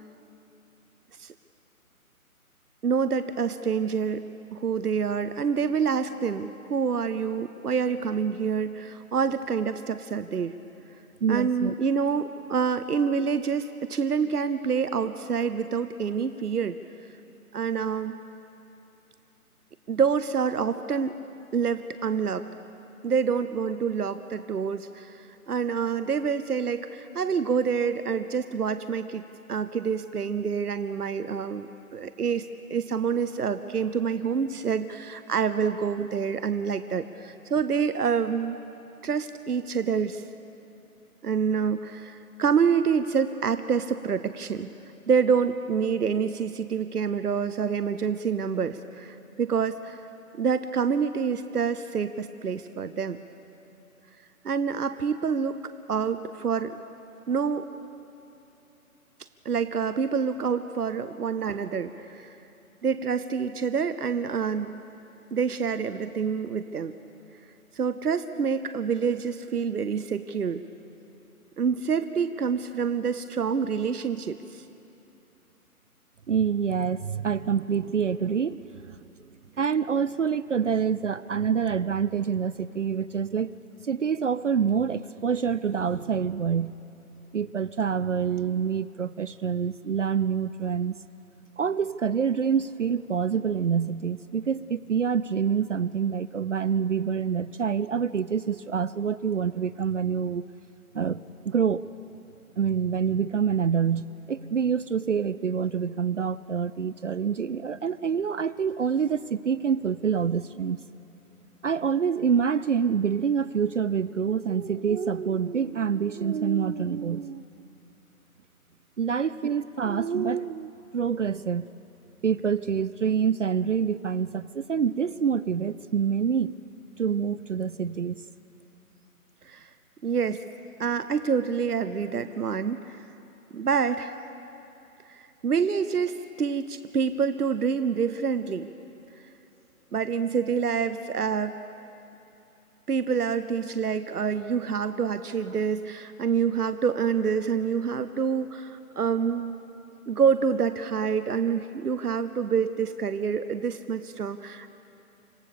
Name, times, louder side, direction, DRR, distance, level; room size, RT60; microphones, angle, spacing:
voice 1, 2.8-4.2 4.5-10.5 11.3-16.8 17.5-18.1 19.9-21.2 21.5-22.5 23.0-29.2 29.5-38.6 39.0-40.2 41.2-44.7 45.1-50.1 50.4-53.2 54.4-56.8 57.3-57.7 59.4-62.4 62.8-64.7 65.3-67.0 67.7-70.6 71.6-74.6 119.4-119.5 129.5-129.7 130.0-130.4 130.8-133.0 133.5-134.2 135.1-138.7 139.9-141.5 142.9-149.6 150.1-154.7, right 6 dB, 85° right, 11 dB, 0.9 m, -27 dB
voice 2, 11.2-11.8 76.3-79.0 79.6-83.5 83.8-86.7 87.3-90.9 91.6-100.4 100.9-101.8 102.6-110.8 111.6-117.4 119.0-121.7 122.2-126.6 127.0-128.2, right 7 dB, 55° right, 16 dB, 0.5 m, -26 dB
26.5 x 16.5 x 6.9 m, 2.9 s
figure-of-eight pair, 155°, 44 cm